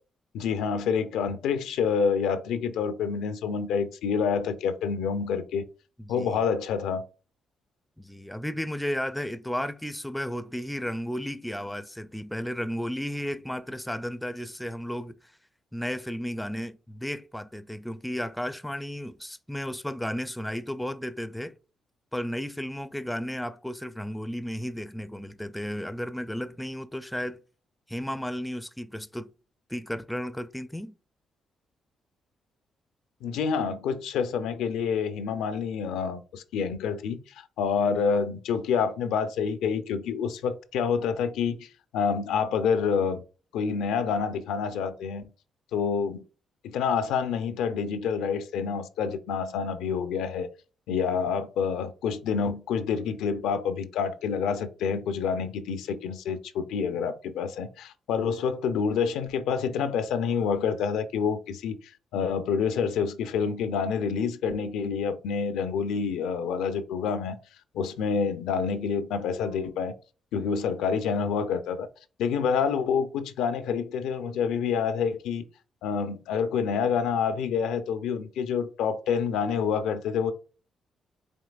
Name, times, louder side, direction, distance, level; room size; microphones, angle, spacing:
voice 1, 0.3-5.6 6.1-7.0 33.2-41.7 41.9-43.2 43.5-45.2 45.7-46.2 46.6-50.5 50.9-61.8 62.1-67.4 67.7-69.9 70.3-71.9 72.2-75.4 75.8-80.3, left 6 dB, 85° left, 0.5 m, -27 dB
voice 2, 6.0-6.4 8.0-15.3 15.7-21.5 22.1-27.4 27.9-29.3 29.7-31.0, equal, 5° left, 0.4 m, -33 dB
5.2 x 3.2 x 2.3 m
cardioid pair, 70°, 0 cm